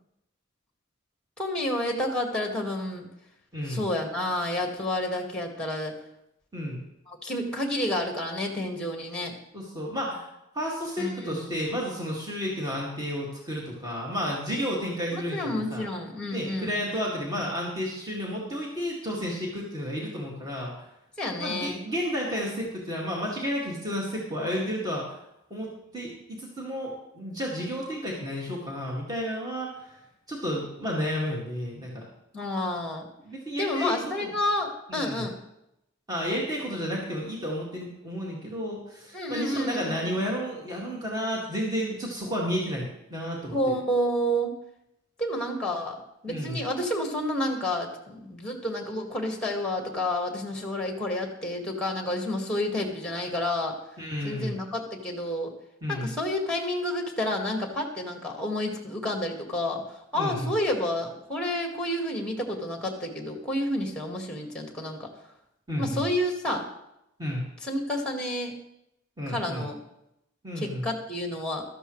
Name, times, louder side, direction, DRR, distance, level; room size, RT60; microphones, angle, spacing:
voice 1, 1.4-3.1 3.6-5.9 7.1-9.3 11.0-11.5 15.1-16.8 21.2-21.8 32.3-33.0 33.6-35.3 39.1-40.1 43.5-44.5 45.2-53.8 54.2-55.5 55.9-65.1 65.8-66.6 67.6-68.6 69.3-69.8 70.6-71.6, left 1 dB, 5° left, 2 dB, 1.9 m, -30 dB
voice 2, 3.5-3.8 6.5-6.8 9.5-10.3 10.5-15.4 15.7-15.8 16.3-20.7 21.3-25.2 25.5-30.0 30.3-32.1 33.2-34.3 34.9-35.2 36.1-43.8 46.3-46.6 54.0-54.6 55.8-56.2 60.1-60.5 65.7-66.0 67.2-67.4 69.2-69.6 70.4-70.9, equal, 20° right, -4 dB, 2.2 m, -32 dB
15.0 x 12.5 x 3.2 m, 0.84 s
head